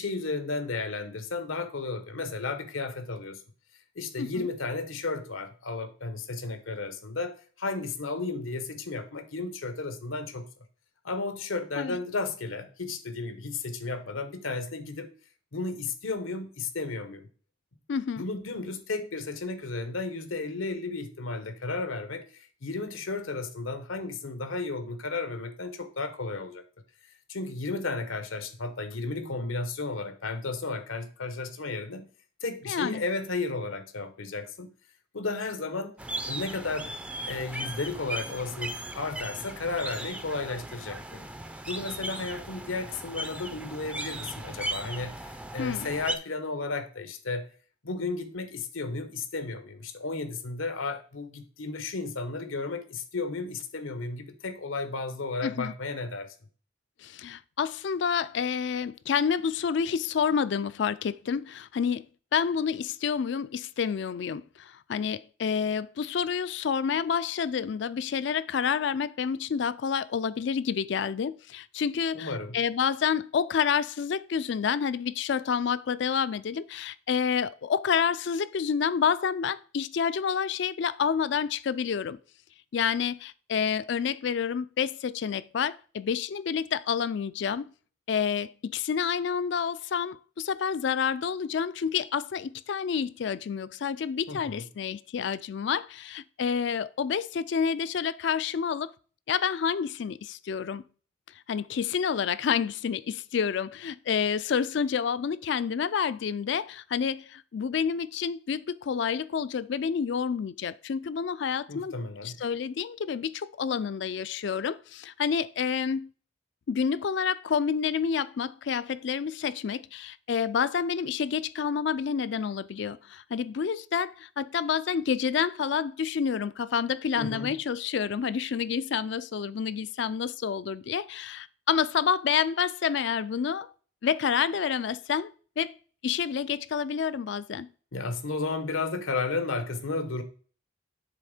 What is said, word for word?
şey üzerinden değerlendirsen daha kolay olabilir. Mesela bir kıyafet alıyorsun. İşte Hı hı. yirmi tane tişört var alıp hani seçenekler arasında. Hangisini alayım diye seçim yapmak yirmi tişört arasından çok zor. Ama o Evet. tişörtlerden rastgele hiç dediğim gibi hiç seçim yapmadan bir tanesine gidip bunu istiyor muyum, istemiyor muyum? Hı hı. Bunu dümdüz tek bir seçenek üzerinden yüzde elli elli bir ihtimalle karar vermek, yirmi tişört arasından hangisinin daha iyi olduğunu karar vermekten çok daha kolay olacaktır. Çünkü yirmi tane karşılaştırma hatta yirmili kombinasyon olarak, permütasyon olarak karş karşılaştırma yerine tek bir şeyi Yani. evet, hayır olarak cevaplayacaksın. Bu da her zaman ne kadar, eee, yüzdelik olarak olasılık artarsa karar vermeyi kolaylaştıracaktır. Bunu mesela hayatın diğer kısımlarına da uygulayabilir misin acaba? Hani, eee, Hımm. seyahat planı olarak da, işte, bugün gitmek istiyor muyum, istemiyor muyum? İşte, on yedisinde a bu gittiğimde şu insanları görmek istiyor muyum, istemiyor muyum gibi tek olay bazlı Hı olarak hı. bakmaya ne dersin? Aslında, eee, kendime bu soruyu hiç sormadığımı fark ettim. Hani, ben bunu istiyor muyum, istemiyor muyum? Hani, eee, bu soruyu sormaya başladığımda bir şeylere karar vermek benim için daha kolay olabilir gibi geldi. Çünkü, Umarım. eee, bazen o kararsızlık yüzünden, hadi bir tişört almakla devam edelim. Eee, o kararsızlık yüzünden bazen ben ihtiyacım olan şeyi bile almadan çıkabiliyorum. Yani, eee, örnek veriyorum, beş seçenek var. E, beşini birlikte alamayacağım. Eee, ikisini aynı anda alsam bu sefer zararda olacağım. Çünkü aslında iki taneye ihtiyacım yok. Sadece bir Hı hı. tanesine ihtiyacım var. Eee, o beş seçeneği de şöyle karşıma alıp, "Ya, ben hangisini istiyorum? Hani, kesin olarak hangisini istiyorum?" eee, sorusunun cevabını kendime verdiğimde, hani, bu benim için büyük bir kolaylık olacak ve beni yormayacak. Çünkü bunu hayatımın Muhtemelen. söylediğim gibi birçok alanında yaşıyorum. Hani, emm günlük olarak kombinlerimi yapmak, kıyafetlerimi seçmek, eee, bazen benim işe geç kalmama bile neden olabiliyor. Hani, bu yüzden hatta bazen geceden falan düşünüyorum, kafamda Hı hı. planlamaya çalışıyorum. Hani, şunu giysem nasıl olur, bunu giysem nasıl olur diye. Ama sabah beğenmezsem eğer bunu ve karar da veremezsem ve işe bile geç kalabiliyorum bazen. Ya, aslında o zaman biraz da kararların arkasında da durup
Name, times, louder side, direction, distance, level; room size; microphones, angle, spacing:
voice 1, 0.0-3.4 4.0-10.5 11.0-15.1 15.5-17.3 18.2-26.6 27.3-32.1 32.4-34.7 35.1-36.0 36.3-36.9 37.3-41.3 41.7-47.5 47.8-56.3 72.1-72.6 94.3-94.7 111.7-112.4 127.2-127.5 137.9-140.2, left 3 dB, 85° left, 1.0 m, -33 dB
voice 2, 17.9-18.2 32.7-33.0 45.6-45.9 55.4-55.7 57.0-62.1 62.3-82.2 82.7-87.7 88.1-98.9 99.3-100.8 101.5-111.9 112.2-116.1 116.7-133.7 134.0-135.8 136.0-137.7, left 7 dB, 60° left, 0.3 m, -29 dB
sound 1, 36.0-46.2, right 1 dB, 5° right, 0.4 m, -37 dB
7.7 x 3.5 x 4.9 m
head